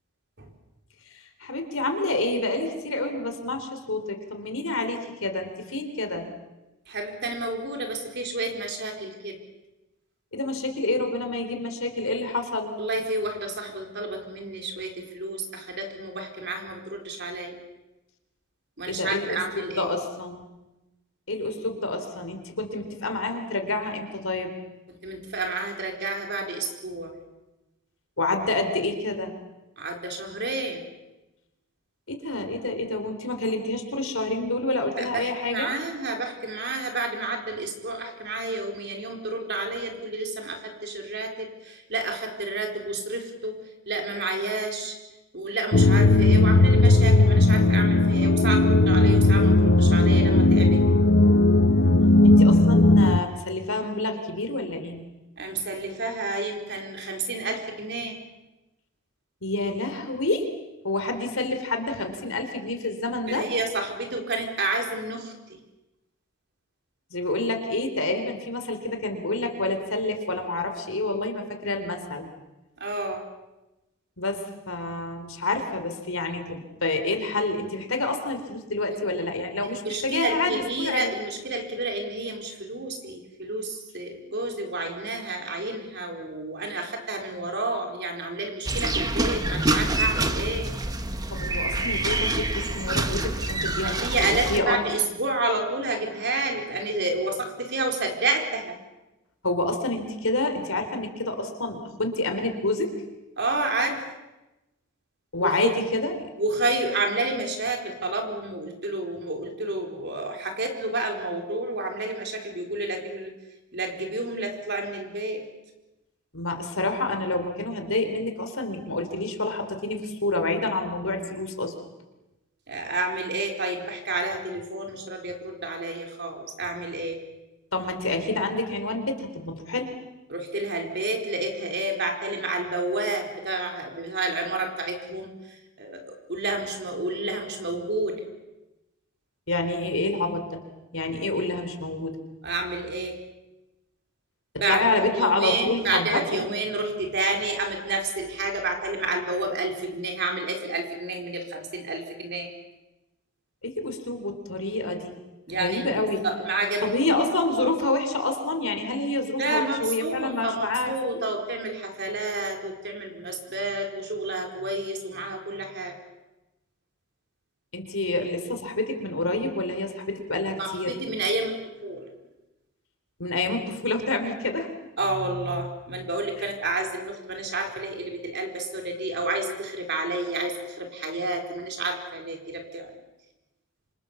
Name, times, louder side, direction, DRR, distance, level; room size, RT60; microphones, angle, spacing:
voice 1, 1.1-6.3 10.3-12.8 18.9-20.4 21.3-24.5 28.2-29.3 32.1-35.8 52.2-55.0 59.4-60.5 60.8-63.5 67.1-72.3 74.2-81.1 91.3-94.1 94.5-94.8 99.4-102.9 105.3-106.3 116.3-121.7 127.7-129.9 139.5-140.6 140.9-142.2 144.7-146.4 153.6-155.1 155.5-156.2 156.8-161.2 167.7-170.9 173.2-174.7, left 2 dB, 75° left, 6 dB, 4.0 m, -28 dB
voice 2, 6.9-9.4 12.8-17.6 18.8-19.9 25.0-27.2 29.8-30.8 35.0-44.9 45.3-51.0 55.4-58.2 63.3-65.6 72.8-73.2 79.6-90.7 93.8-98.7 103.4-104.0 105.4-105.7 106.4-113.3 113.7-115.4 122.7-127.2 130.3-138.2 142.4-143.2 144.5-152.5 155.5-157.2 157.5-157.7 159.4-166.0 170.6-172.1 175.0-183.0, right 2 dB, 55° right, 3 dB, 4.7 m, -30 dB
sound 1, 45.7-53.2, left 2 dB, 50° left, 1.0 m, -17 dB
sound 2, 88.7-94.6, right 2 dB, 20° right, 1.3 m, -26 dB
26.5 x 26.5 x 7.3 m, 0.99 s
head